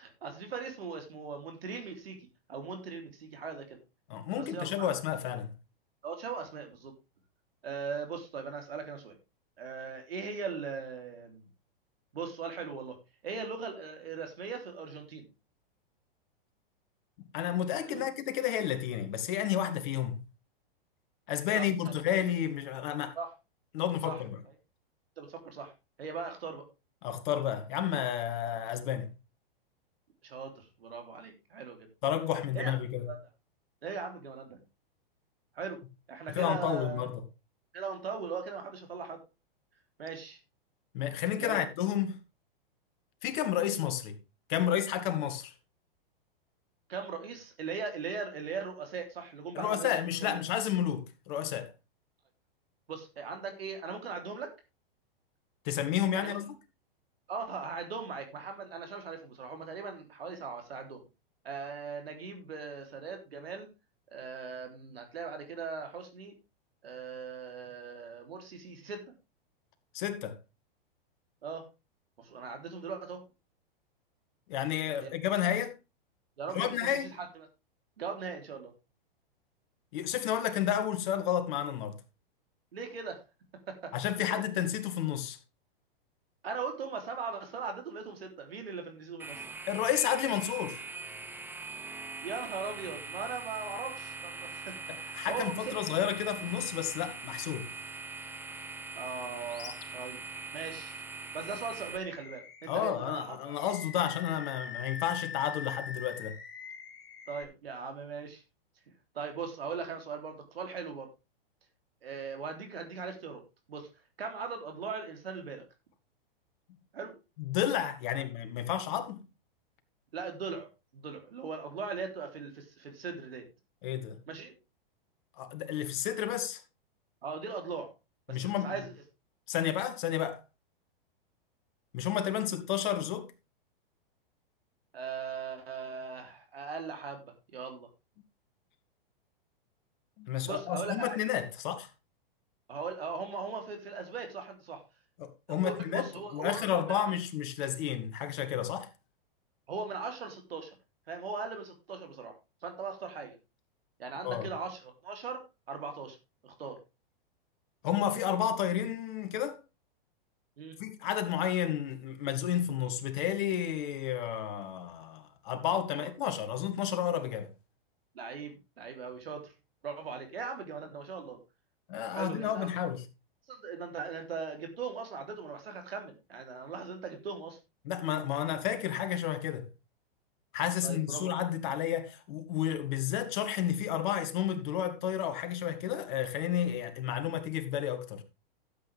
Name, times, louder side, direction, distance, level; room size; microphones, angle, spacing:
voice 1, 0.0-2.2 2.5-3.8 4.4-4.9 6.0-6.9 7.6-9.1 9.6-11.4 12.1-15.3 17.8-18.1 21.5-21.9 23.2-23.3 24.0-24.2 25.2-25.7 26.0-26.7 30.2-31.9 32.5-32.8 33.1-33.2 33.8-34.6 35.6-35.8 36.1-37.1 37.7-39.2 40.0-40.4 41.4-41.6 46.9-49.9 50.2-50.3 52.9-54.6 56.1-56.4 57.3-61.0 61.4-63.7 64.1-66.4 66.8-69.0 71.4-71.7 72.2-73.2 74.9-75.1 76.4-77.5 78.0-78.7 82.7-83.2 83.7-83.9 86.4-89.4 92.2-96.0 99.0-100.2 100.5-101.0 101.3-103.6 107.3-108.4 109.2-111.1 112.0-113.4 113.7-113.9 114.2-115.6 116.9-117.2 118.2-118.3 120.1-120.7 120.9-123.5 124.3-124.5 127.2-127.9 128.3-128.9 134.9-137.9 140.4-141.2 142.7-144.8 145.5-147.1 149.7-150.8 151.1-152.4 152.6-153.4 154.0-156.2 156.4-156.8 160.6-160.8 166.0-166.1 168.1-169.5 169.8-171.4 172.1-172.7 173.5-177.6 180.8-181.4, right 5 dB, 80° right, 3.5 m, -39 dB
voice 2, 4.1-5.5 17.2-20.2 21.3-23.2 23.7-24.4 27.0-29.1 32.0-33.1 36.3-37.1 40.9-42.2 43.2-44.2 44.5-45.5 49.6-51.7 55.7-56.6 69.9-70.4 74.5-75.8 76.5-77.1 79.9-82.0 83.9-85.4 89.7-90.8 94.9-97.7 102.7-106.4 117.5-119.2 123.8-124.2 125.4-126.6 128.3-128.7 129.5-130.4 131.9-133.3 140.2-141.9 145.2-148.9 154.2-154.5 157.8-159.6 160.8-167.5 171.9-173.1 177.9-179.7 180.5-188.2, left 10 dB, 55° left, 2.0 m, -31 dB
sound 1, 89.2-102.0, right 4 dB, 5° right, 0.9 m, -42 dB
Animal, 99.5-99.8 100.3-100.5 102.1-102.8 103.5-107.4, left 7 dB, 75° left, 2.6 m, -43 dB
12.5 x 8.4 x 3.5 m
hypercardioid pair, 115°, 30 cm